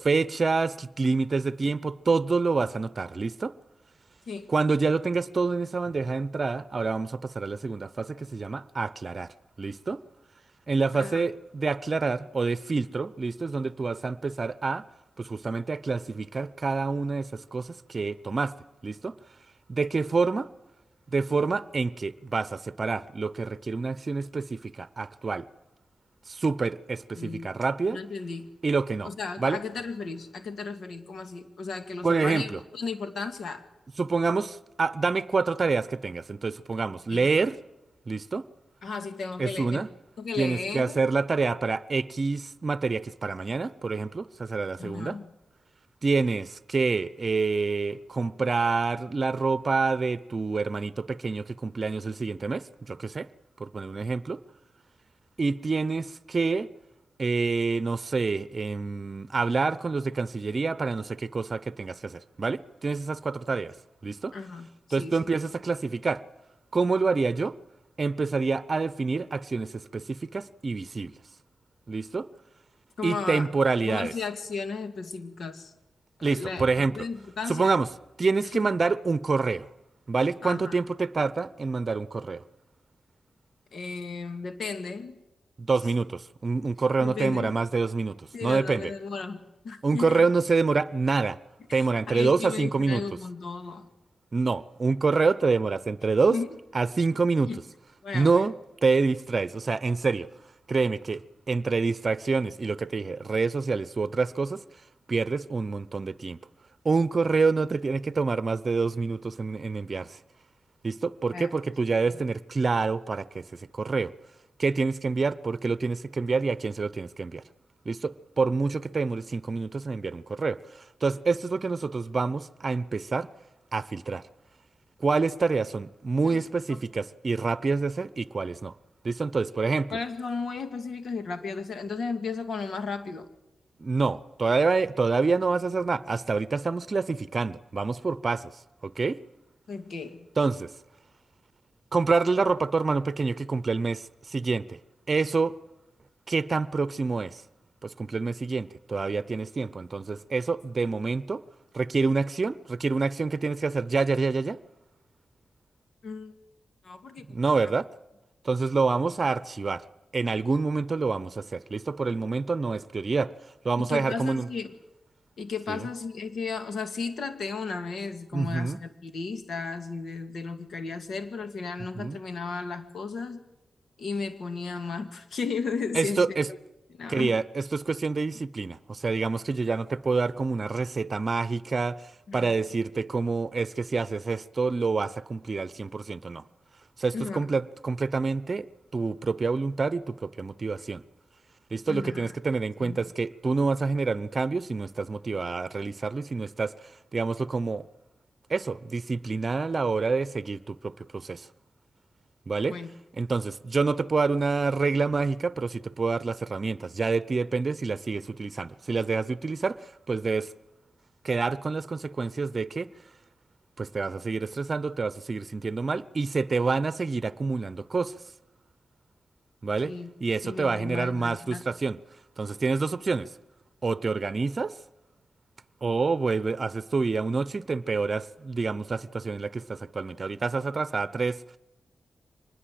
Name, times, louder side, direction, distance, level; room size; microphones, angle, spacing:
voice 1, 0.0-3.5 4.5-9.3 9.6-10.0 10.7-14.8 15.2-18.5 18.8-19.1 19.7-20.5 21.1-25.4 26.3-28.0 28.6-29.1 29.4-29.6 32.0-32.6 34.0-37.6 38.1-38.4 39.4-39.9 40.4-45.2 46.0-53.3 53.6-54.4 55.4-56.7 57.2-63.7 64.0-64.3 64.9-66.2 66.7-67.6 68.0-71.1 71.9-72.3 73.0-74.1 76.2-76.9 77.5-77.9 78.2-79.7 80.1-82.4 85.6-88.9 89.8-91.4 91.7-93.0 94.3-96.4 96.7-97.5 98.1-98.5 98.8-100.3 100.7-101.2 101.5-104.6 105.1-106.4 106.8-110.2 110.8-114.1 114.6-117.4 117.9-120.6 121.0-123.3 123.7-124.2 125.0-128.7 129.0-130.0 133.8-138.5 138.8-139.2 140.4-140.7 141.9-144.8 145.1-145.5 146.3-147.4 147.8-151.4 151.7-154.6 157.3-157.9 158.4-159.8 160.1-163.3 163.6-164.5 165.7-165.9 168.3-168.8 172.0-172.2 175.9-176.5 177.1-182.0 182.3-186.4 187.0-188.7 188.9-191.0 191.7-196.7 197.1-197.9 198.5-201.5 202.5-202.8 203.2-209.8 210.1-210.5 211.2-212.9 213.8-218.1 219.6-219.9 220.2-222.0 222.4-223.3 223.8-224.7 225.8-231.4, right 4 dB, 50° right, 0.8 m, -27 dB
voice 2, 10.9-11.2 27.2-27.6 27.9-28.5 29.0-33.6 37.1-37.4 38.8-39.8 40.2-41.0 44.8-45.3 64.3-64.7 65.0-65.2 73.0-73.5 73.8-75.7 76.2-76.6 76.9-77.7 78.5-78.7 80.4-80.8 83.7-85.2 87.0-87.6 88.3-90.3 91.8-93.9 96.3-96.5 97.5-97.6 98.0-98.5 111.3-111.5 112.1-112.2 126.2-126.4 129.9-133.3 139.7-140.3 156.0-156.3 156.8-157.3 163.8-164.7 165.4-173.4 174.0-176.3 176.9-177.4 182.3-182.5 187.1-187.5 191.9-192.3 192.8-193.0 202.7-202.9 219.8-220.2 220.4-221.6, left 4 dB, 75° left, 2.1 m, -35 dB
24.5 x 20.0 x 7.8 m
cardioid pair, 50°, 0 cm